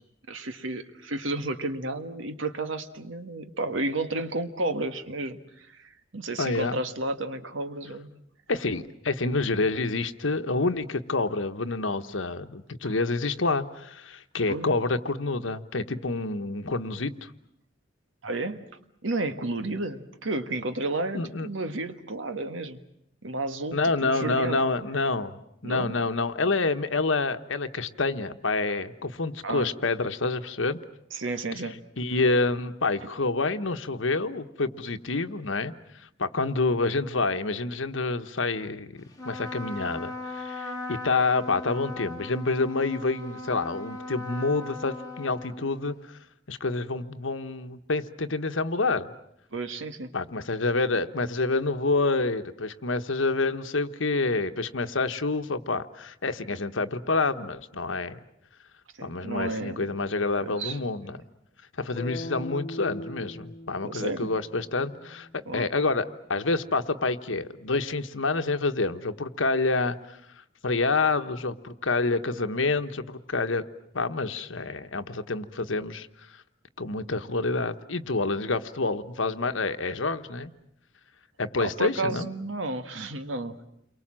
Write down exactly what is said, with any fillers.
Mas fui, fui, fui fazer uma caminhada e por acaso acho que tinha. Pá, eu encontrei-me com cobras mesmo. Não sei se Ah, é. encontraste lá também cobras. É assim, é assim, no Jerez existe a única cobra venenosa portuguesa existe lá, que é a cobra cornuda. Tem tipo um cornozito. Ah, é? E não é colorida? Porque o que encontrei lá era tipo uma verde clara mesmo. Uma azul Não, tipo não, não, esverdeada. não, não, não, Não? não, não. Ela é, ela, ela é castanha, pá, é, confunde-se com as Ah, pedras, estás a perceber? sim, sim, sim. E, hum, pá, e correu bem, não choveu, o que foi positivo, não é? Pá, quando a gente vai, imagina a gente sai, começa a caminhada e está, pá, está bom tempo, mas depois a meio vem, sei lá, o tempo muda, sabes, em altitude as coisas vão, vão têm, têm tendência a mudar. Pois, sim, sim. Pá, começas a ver, começas a ver nevoeiro, depois começas a ver não sei o quê, depois começa a chuva, pá. É assim que a gente vai preparado, mas não é, pá, Sim, mas não é não assim a é. coisa mais agradável do Pois. mundo, não é? Já fazemos isso há muitos anos mesmo. Pá, é uma A coisa que eu sério? gosto bastante. É, Oh. agora, às vezes passa para aí que é dois fins de semana sem fazermos, ou por calha feriados, ou por calha casamentos, ou por calha. Pá, mas é, é um passatempo que fazemos com muita regularidade. E tu, além de jogar futebol, fazes mais. É, é jogos, não é? É Pá, por PlayStation, acaso não? não, não.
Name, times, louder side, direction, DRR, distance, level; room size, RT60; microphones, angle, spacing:
voice 1, 0.3-8.1 14.5-14.7 18.2-18.6 19.0-22.8 23.2-24.6 25.6-25.9 29.4-29.7 31.1-31.8 49.5-50.1 59.0-60.0 60.4-60.8 63.8-64.3 65.5-65.7 81.6-83.6, right 2 dB, 90° right, 9 dB, 1.6 m, -32 dB
voice 2, 6.4-6.8 8.5-17.3 21.1-21.5 23.7-25.3 25.6-30.8 32.0-35.7 36.2-46.0 46.5-49.1 50.1-58.2 59.0-61.2 61.8-65.3 65.5-70.2 70.6-73.6 73.9-76.1 76.8-80.5 81.4-82.3, left 3 dB, 85° left, 9 dB, 1.2 m, -28 dB
Trumpet, 39.1-46.0, left 2 dB, 20° left, 3.9 m, -38 dB
sound 1, 62.0-66.0, left 1 dB, 40° left, 3.1 m, -41 dB
29.5 x 23.5 x 7.6 m, 0.75 s
head